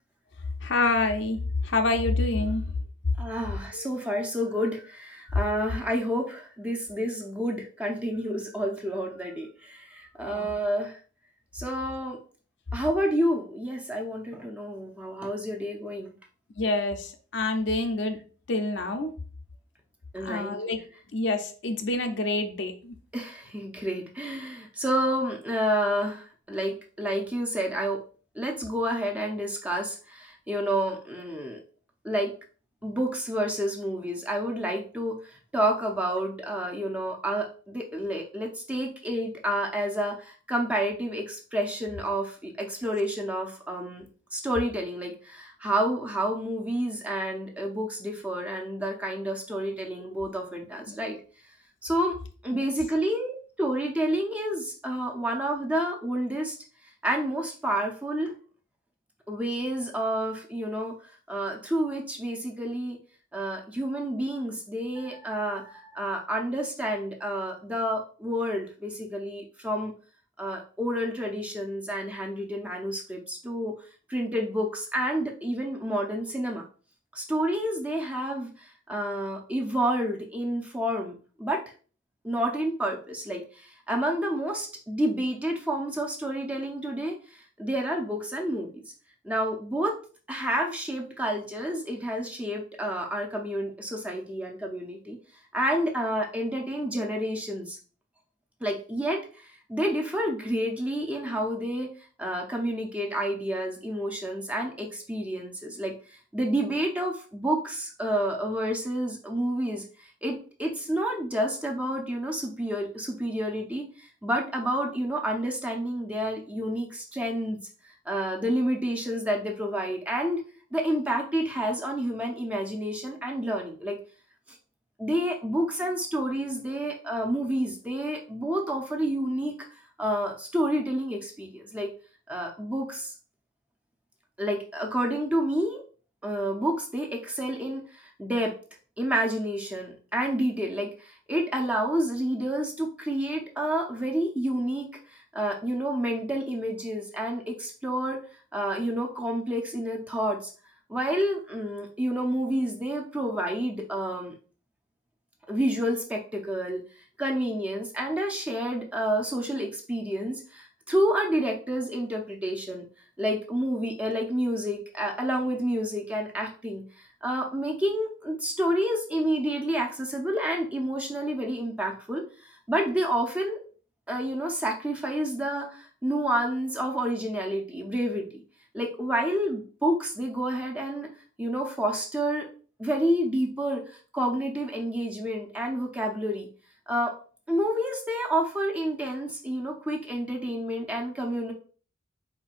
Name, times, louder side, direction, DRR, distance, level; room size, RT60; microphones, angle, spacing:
voice 1, 0.6-2.6 3.7-3.9 10.2-10.5 16.6-18.2 18.5-19.1 20.2-20.8 21.1-22.9 50.9-51.0 52.5-52.6, left 2 dB, 65° left, 6 dB, 0.6 m, -27 dB
voice 2, 3.2-11.0 11.5-12.2 12.7-16.1 20.1-20.5 23.1-28.0 28.3-31.6 32.0-32.3 32.8-44.1 44.3-51.2 51.8-52.2 52.4-56.6 57.0-58.3 59.3-60.9 61.3-63.0 63.3-69.9 70.4-73.8 74.1-76.6 77.1-81.6 82.2-88.8 89.2-90.0 90.3-95.2 95.5-97.8 98.6-101.9 102.2-105.9 106.3-117.6 118.1-120.4 120.7-124.0 125.0-129.7 130.0-131.9 132.3-133.1 134.4-135.8 136.2-138.6 139.0-148.2 148.5-150.5 150.9-154.3 155.5-156.8 157.2-162.9 163.2-166.8 167.2-173.6 174.1-178.3 178.7-181.1 181.4-182.5 182.8-186.5 186.9-187.2 187.5-191.5, equal, 5° right, 0 dB, 0.6 m, -29 dB
4.4 x 4.4 x 2.5 m, 0.39 s
head